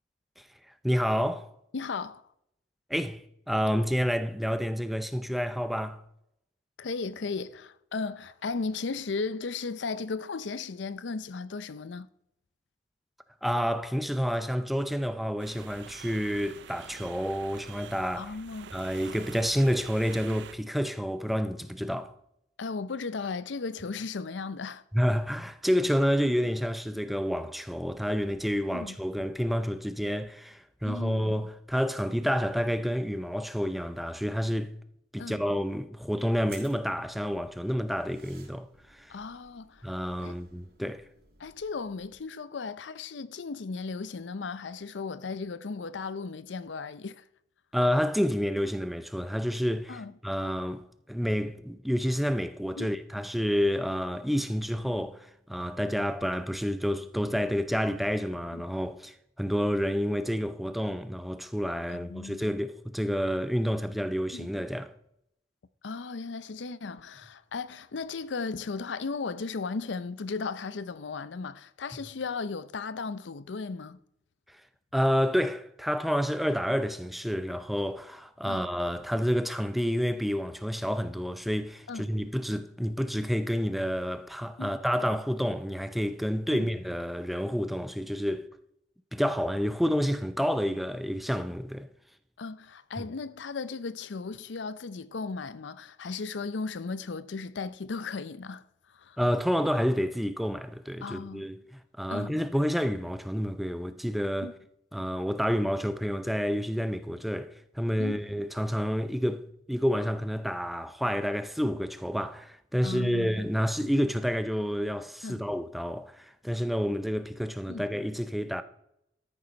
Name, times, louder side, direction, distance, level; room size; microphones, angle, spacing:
voice 1, 0.8-1.5 2.9-3.2 3.5-6.0 13.4-18.3 18.7-22.1 24.9-34.7 35.1-39.1 39.8-41.1 47.7-50.8 51.1-64.9 74.5-74.6 74.9-88.4 89.1-91.9 99.2-104.5 104.9-118.6, equal, ahead, 0.5 m, -29 dB
voice 2, 1.7-2.2 6.8-12.1 18.2-18.7 22.6-24.8 28.7-29.0 30.8-31.4 35.2-35.4 39.1-39.8 40.2-40.3 41.4-47.2 49.9-50.1 52.8-52.9 58.5-58.6 61.9-62.5 64.3-64.5 65.8-74.0 78.4-78.7 81.9-82.1 84.6-84.8 86.5-86.7 92.4-99.2 101.0-101.4 102.1-102.4 104.4-104.5 108.0-108.2 112.8-113.3 115.2-115.4 117.7-117.9, left 4 dB, 85° left, 0.6 m, -36 dB
sound 1, 15.4-20.5, right 7 dB, 75° right, 0.4 m, -46 dB
sound 2, 36.4-42.2, right 5 dB, 60° right, 3.6 m, -56 dB
13.0 x 6.5 x 5.3 m
head